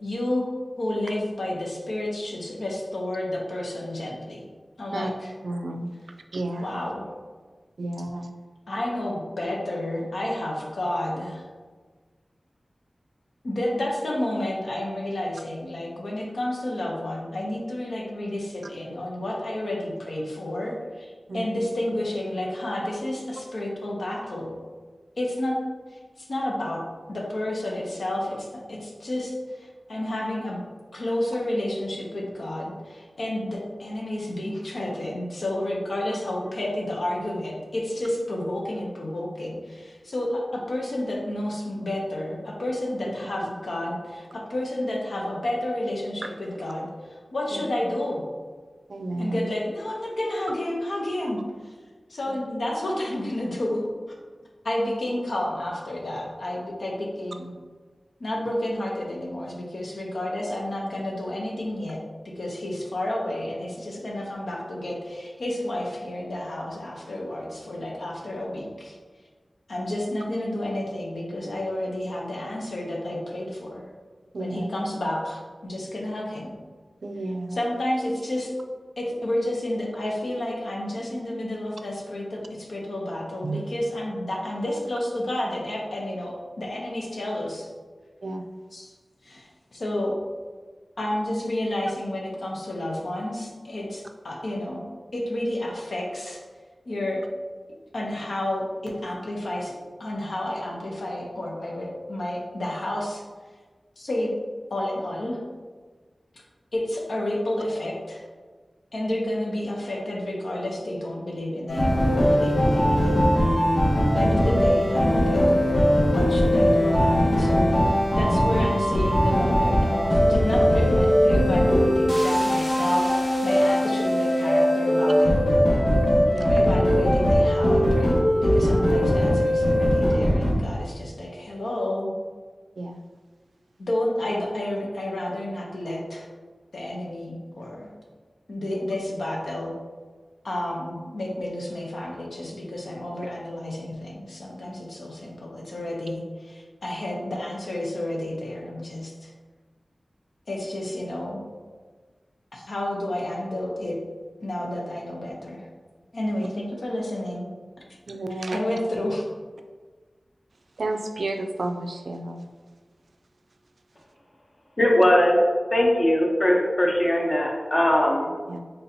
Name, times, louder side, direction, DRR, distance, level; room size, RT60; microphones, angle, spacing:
voice 1, 0.0-0.5 0.8-4.4 4.8-5.3 6.6-7.0 8.7-11.5 13.4-24.5 25.2-25.6 25.9-26.8 27.1-30.6 30.9-48.2 49.2-51.4 52.2-53.8 54.6-57.5 58.2-62.0 62.2-69.0 69.7-73.8 74.4-76.5 77.5-78.5 79.0-87.7 88.7-88.9 89.2-90.2 91.0-94.9 95.1-96.4 96.9-97.2 97.9-99.7 100.0-103.2 104.0-104.3 104.7-105.4 106.7-108.2 108.9-113.2 114.1-125.4 126.4-132.1 133.8-136.3 136.7-137.9 138.5-139.7 140.4-149.3 150.5-151.4 152.5-154.0 154.4-155.7 156.1-157.5 158.4-159.2, left 1 dB, 90° left, -2 dB, 0.8 m, -30 dB
voice 2, 5.4-5.9 6.3-6.7 7.8-8.3 21.3-21.4 48.9-49.4 74.3-74.7 77.0-77.6 83.4-83.6 88.2-88.4 126.3-126.5 132.8-133.0 158.1-158.6 160.8-162.5 168.5-168.6, right 2 dB, 85° right, 5 dB, 0.3 m, -31 dB
sound 1, 111.7-130.6, equal, 60° left, 1.3 m, -20 dB
voice 3, 164.8-165.4 165.7-168.3, left 1 dB, 40° left, -1 dB, 0.8 m, -20 dB
4.1 x 3.9 x 2.7 m, 1.4 s
wide cardioid pair, 75°, 0 cm